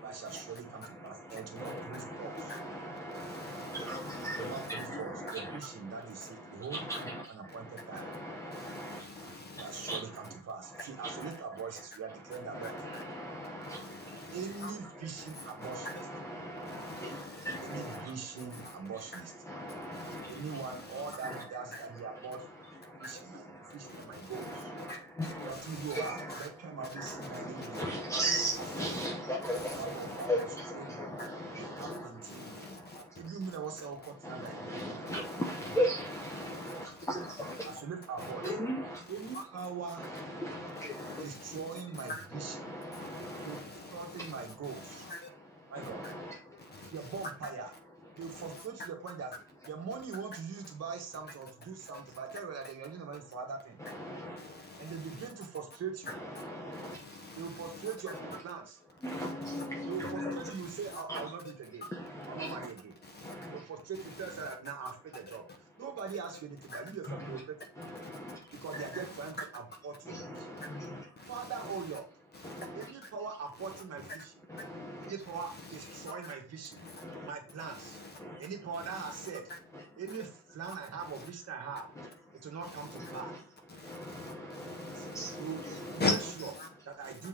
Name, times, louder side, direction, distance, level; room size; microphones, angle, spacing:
voice 1, 0.0-2.6 4.4-8.1 9.6-12.7 14.3-16.0 17.6-19.3 20.3-22.4 23.0-24.7 25.4-27.8 28.8-28.9 29.8-30.3 30.8-31.0 31.6-32.7 33.2-35.2 36.7-36.8 37.8-38.4 39.1-40.1 41.2-42.7 43.4-43.6 43.9-45.1 45.7-46.0 46.9-47.7 48.1-49.3 49.7-53.8 54.8-56.1 57.4-58.8 59.9-61.9 62.3-62.9 63.5-65.4 65.8-67.5 68.6-70.5 71.3-72.1 72.7-74.3 75.0-76.8 77.3-78.0 78.4-79.4 80.0-82.0 82.4-83.3 84.9-85.1 85.4-85.6 86.0-86.2 86.4-86.5 86.9-87.3, right 6 dB, 40° right, 1.8 m, -42 dB
voice 2, 1.6-5.6 6.7-7.3 7.9-9.0 9.9-10.0 11.0-11.3 12.5-13.8 15.6-18.1 19.5-20.3 21.2-21.5 24.3-25.5 25.9-26.4 26.8-32.1 34.2-37.6 38.2-39.0 40.0-41.2 42.3-43.6 45.8-46.4 53.8-54.4 56.1-57.0 58.1-58.4 59.0-60.5 61.1-61.3 61.9-62.7 63.3-63.6 67.1-67.4 67.8-68.4 68.7-69.1 70.1-71.0 72.4-72.9 74.5-75.1 77.0-77.3 78.2-78.4 82.0-82.1 82.9-83.4 83.9-86.1, equal, 10° left, 0.8 m, -38 dB
voice 3, 3.3-4.7 5.3-5.4 6.9-7.0 8.6-9.9 12.9-13.0 13.8-14.7 15.4-15.5 15.8-15.9 16.9-18.0 18.6-18.7 19.9-21.2 21.7-21.8 23.0-23.1 24.5-24.6 25.2-26.0 26.3-26.5 29.0-29.1 29.5-30.2 31.2-31.3 32.3-33.0 35.2-35.4 36.5-36.7 37.6-37.8 38.2-38.3 39.3-39.4 41.0-41.6 41.9-42.2 43.0-45.2 46.0-46.1 47.0-47.3 48.5-48.6 54.4-55.3 57.2-57.9 59.5-59.6 60.0-60.1 60.8-61.0 63.1-63.3 64.0-64.3 66.7-66.8 68.7-69.3 71.3-72.0 72.4-72.5 73.7-74.1 75.5-76.0 77.8-78.1 78.8-79.2 79.5-79.6 81.1-81.3 82.7-82.9 83.8-84.3 84.7-86.7, left 2 dB, 25° left, 1.1 m, -43 dB
7.3 x 4.4 x 3.8 m
cardioid pair, 170°, 38 cm